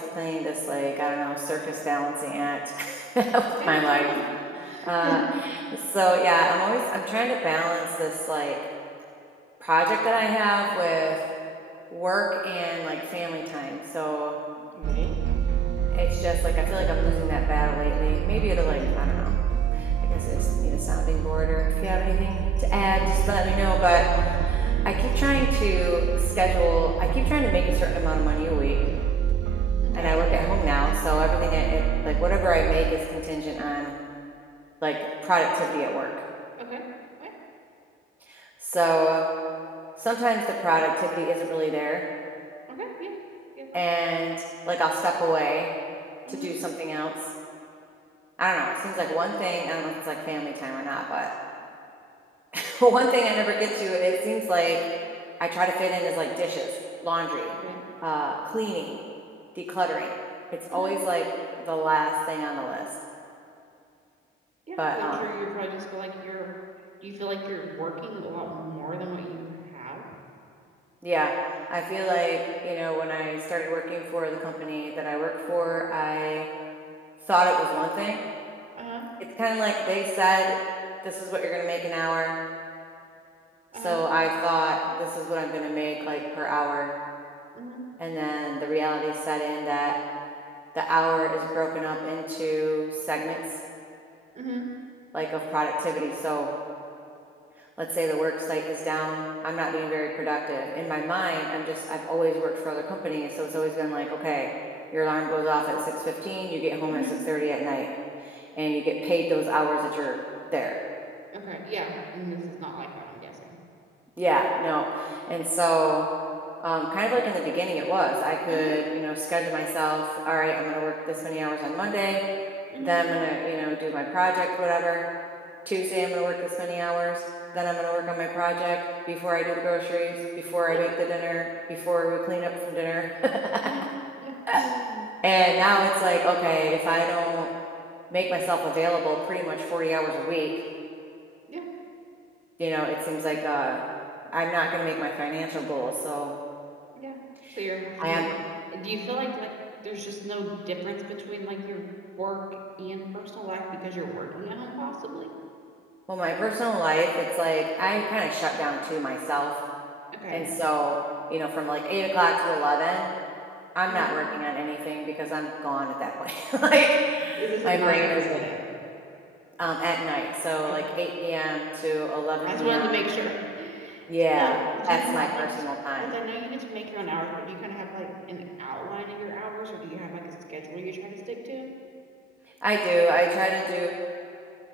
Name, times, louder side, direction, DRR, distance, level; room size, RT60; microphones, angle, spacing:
voice 1, 0.0-4.1 4.6-8.6 9.6-11.2 11.9-14.3 15.9-19.3 19.7-24.0 24.5-28.8 30.0-33.9 34.8-35.0 35.2-36.1 38.3-39.3 40.0-42.0 43.7-44.3 44.7-45.7 46.3-47.1 48.4-51.3 52.5-54.8 55.4-56.7 57.0-57.5 58.0-59.0 59.5-60.1 60.7-61.2 61.6-62.8 64.8-65.3 71.0-76.5 77.3-78.2 79.4-80.6 81.0-82.4 83.8-86.9 88.0-90.0 90.7-93.4 95.1-96.5 97.8-104.5 104.9-107.9 108.2-110.2 110.5-110.8 114.2-116.1 116.6-122.2 122.8-125.0 125.7-127.2 127.5-128.8 129.1-133.6 134.5-137.5 138.1-140.5 142.6-143.8 144.3-146.3 147.4-147.6 148.0-148.2 156.1-159.6 160.3-161.0 161.3-163.1 163.7-168.4 169.6-173.0 174.1-174.5 174.9-176.1 182.6-183.9, right 1 dB, 10° right, -2 dB, 2.3 m, -26 dB
voice 2, 3.6-4.2 4.5-5.2 14.7-15.1 18.7-18.9 23.9-24.1 24.5-24.6 29.8-30.3 36.6-36.8 37.2-37.3 42.7-43.1 43.6-43.8 46.2-46.5 57.6-57.8 60.7-60.9 64.7-66.5 67.0-70.0 78.7-79.0 83.7-84.0 87.5-87.8 94.3-94.6 106.9-107.2 111.3-113.3 118.5-118.7 122.7-123.0 130.7-130.8 133.6-133.9 134.2-134.4 141.5-141.7 146.9-147.2 147.6-148.3 148.7-149.5 149.8-151.9 152.2-152.4 152.8-155.3 160.1-160.5 163.9-164.1 167.4-168.6 170.7-170.8 172.4-174.1 174.3-175.6 176.0-181.7, right 2 dB, 35° right, 3 dB, 4.3 m, -33 dB
sound 1, 14.8-32.9, right 9 dB, 65° right, 0.8 m, -25 dB
28.0 x 13.5 x 8.2 m, 2.6 s
cardioid pair, 90°, 20 cm